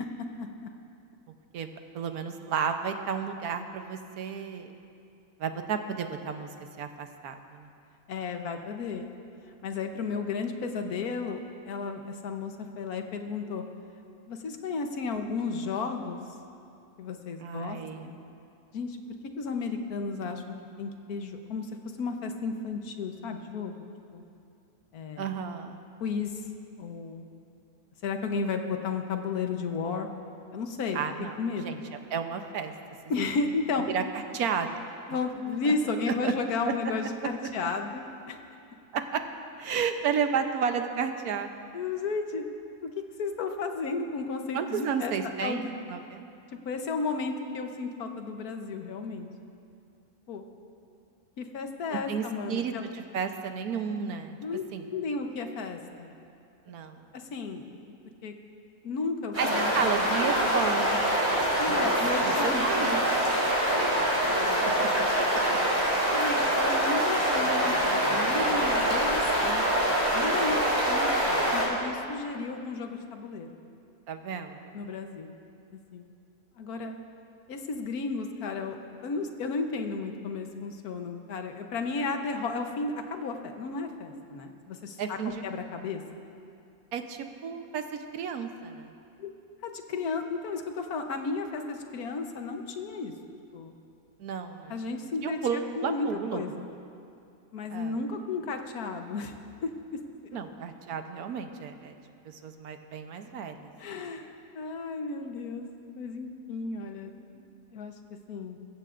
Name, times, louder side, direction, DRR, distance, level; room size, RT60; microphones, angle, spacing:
voice 1, 0.4-0.7 8.1-9.1 9.6-13.6 14.3-16.2 17.0-18.2 18.7-19.0 19.4-21.7 22.0-23.7 24.1-24.2 24.9-25.3 26.0-26.3 26.8-27.3 28.0-30.1 30.5-31.1 31.4-31.8 33.1-33.9 35.1-38.4 39.7-39.8 41.7-42.4 42.8-42.9 43.2-45.1 45.4-45.7 46.6-49.3 50.3-50.4 51.4-52.9 54.4-54.6 54.9-56.1 57.1-57.9 58.2-58.3 58.8-59.9 61.6-63.0 65.6-73.6 74.7-75.3 75.7-76.1 76.6-77.0 77.5-86.0 89.2-89.3 89.6-93.1 93.5-93.7 94.7-96.7 97.5-99.3 99.6-99.7 103.8-105.7 106.0-107.3 107.7-107.9 108.3-108.6, left 4 dB, 80° left, 5 dB, 1.4 m, -33 dB
voice 2, 1.5-4.7 5.4-6.5 6.8-7.7 17.4-18.1 25.2-25.8 30.9-31.3 31.6-31.8 32.1-32.7 33.7-34.9 35.6-35.7 36.1-36.3 36.6-36.7 38.9-39.2 39.6-41.5 44.5-46.3 51.9-54.4 54.7-54.8 56.7-57.0 59.4-61.0 61.7-61.8 62.4-63.0 64.4-64.9 74.1-74.6 85.0-85.4 86.9-88.9 94.2-94.8 95.2-96.4 97.7-97.9 100.3-101.9 102.2-103.7, right 6 dB, 85° right, 7 dB, 1.3 m, -32 dB
sound 1, 59.3-71.6, right 1 dB, 30° right, 4.3 m, -25 dB
22.0 x 15.0 x 2.5 m, 2.5 s
omnidirectional pair, 1.6 m